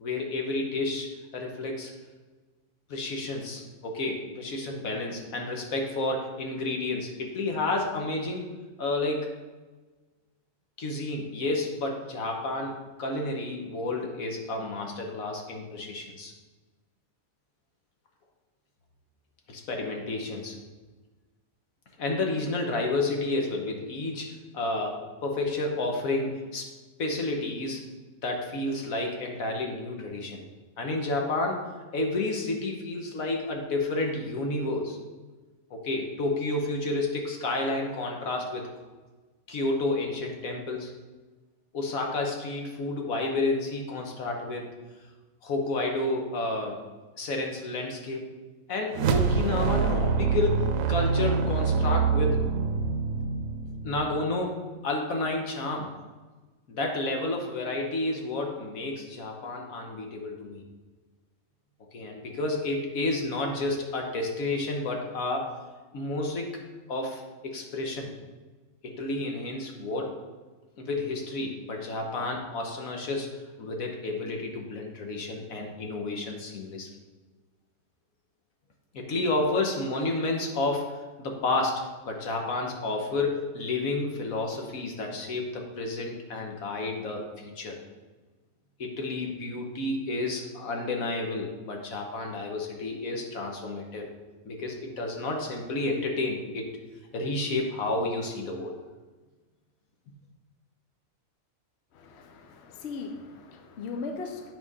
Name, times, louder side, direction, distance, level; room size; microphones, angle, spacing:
voice 1, 0.0-1.9 2.9-8.5 8.8-9.3 10.8-16.3 19.5-20.5 22.0-26.7 27.0-27.8 28.2-30.4 30.8-35.0 35.7-38.7 39.5-40.9 41.7-44.7 45.4-46.8 47.1-48.2 48.7-52.4 53.8-54.6 54.8-55.9 56.7-60.6 61.9-65.5 65.9-66.5 66.9-68.1 68.8-70.2 70.8-73.3 73.6-76.9 78.9-87.8 88.8-94.1 94.4-96.7 97.1-98.7, left 2 dB, 90° left, 1.6 m, -30 dB
sound 1, 48.9-54.3, right 5 dB, 75° right, 1.0 m, -25 dB
voice 2, 101.9-104.5, left 4 dB, 55° left, 1.0 m, -38 dB
9.2 x 4.4 x 5.3 m
omnidirectional pair, 1.4 m